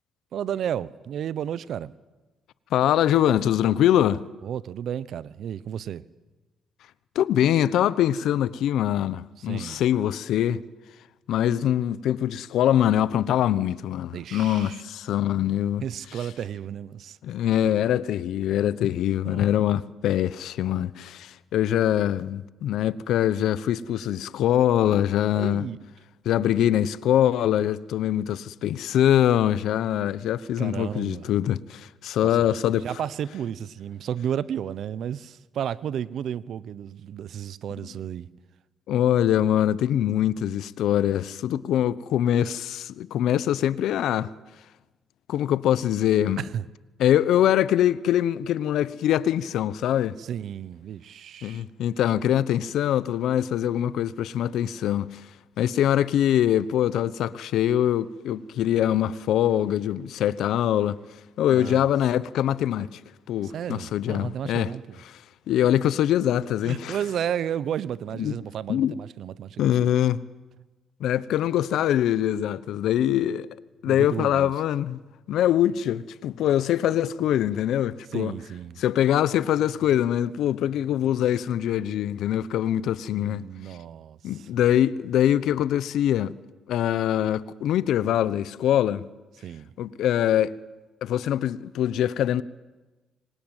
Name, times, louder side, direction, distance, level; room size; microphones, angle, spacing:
voice 1, 0.3-1.9 4.4-6.0 9.4-9.8 14.1-14.8 15.8-17.2 17.8-17.9 19.2-19.6 25.3-25.8 26.4-26.5 30.6-31.3 32.2-38.3 46.4-46.6 50.2-51.6 61.5-61.9 63.4-65.0 65.6-65.7 66.6-69.9 73.9-74.5 78.1-78.8 83.2-84.5 89.4-89.7, right 9 dB, 70° right, 1.0 m, -33 dB
voice 2, 2.7-4.2 7.1-10.6 11.3-15.8 17.2-25.7 26.2-32.9 37.8-37.9 38.9-44.3 45.3-46.4 47.0-50.2 51.4-55.2 55.6-61.0 61.4-63.0 63.3-64.7 65.1-65.2 65.5-67.0 68.2-68.4 68.7-69.0 69.6-70.2 71.0-73.5 73.8-75.0 75.3-78.4 78.8-83.4 84.2-86.4 86.7-89.1 89.8-90.5 91.0-92.4, left 11 dB, 80° left, 0.9 m, -23 dB
26.5 x 23.0 x 9.1 m
cardioid pair, 90°, 0 cm